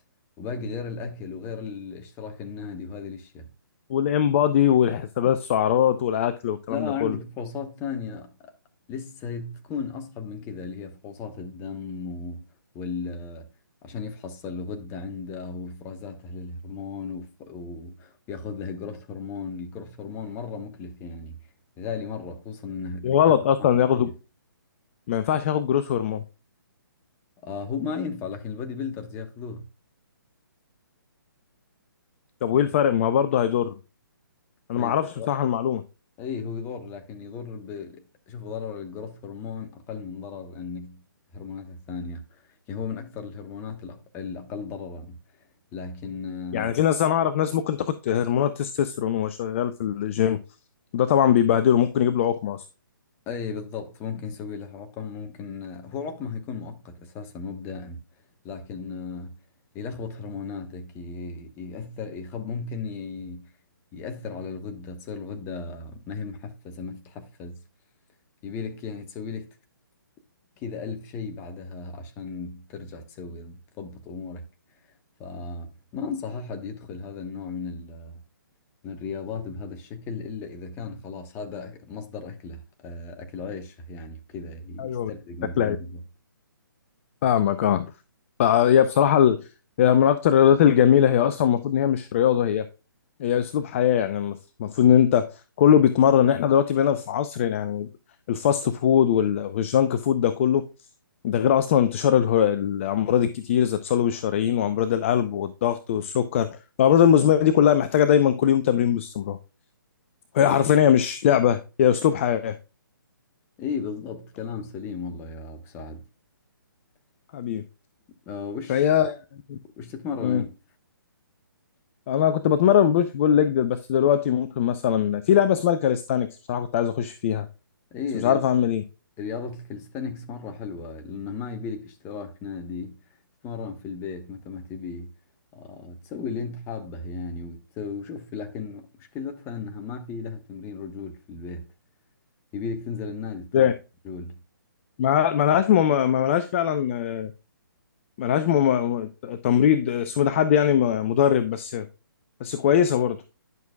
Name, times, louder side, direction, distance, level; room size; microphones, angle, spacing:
voice 1, 0.4-3.5 6.7-8.5 8.9-12.4 12.7-13.5 13.8-21.4 21.8-23.3 23.6-24.1 27.4-29.6 34.8-35.3 36.2-41.0 41.3-42.4 42.7-45.2 45.7-46.7 53.3-58.0 58.4-59.3 59.7-63.5 63.9-67.6 68.4-69.5 70.6-74.4 75.2-78.2 78.8-86.0 110.5-110.6 113.6-116.0 118.3-118.8 119.8-120.6 127.9-128.5 129.2-133.0 133.4-135.1 135.5-141.7 142.5-143.7 144.0-144.3, left 5 dB, 20° left, 1.1 m, -35 dB
voice 2, 3.9-7.2 23.0-24.1 25.1-26.2 32.4-33.7 34.7-35.8 46.5-50.4 50.9-52.6 84.8-85.1 85.6-85.8 87.2-87.9 88.4-89.4 89.8-92.6 93.2-95.3 95.6-97.9 98.3-100.7 101.2-106.5 106.8-109.4 110.3-112.6 117.3-117.6 118.7-119.2 119.5-119.6 120.2-120.4 122.1-127.5 128.2-128.8 143.5-143.7 145.0-147.3 148.2-151.9 152.4-153.2, left 9 dB, 35° left, 0.5 m, -21 dB
10.5 x 6.2 x 2.3 m
hypercardioid pair, 145°, 12 cm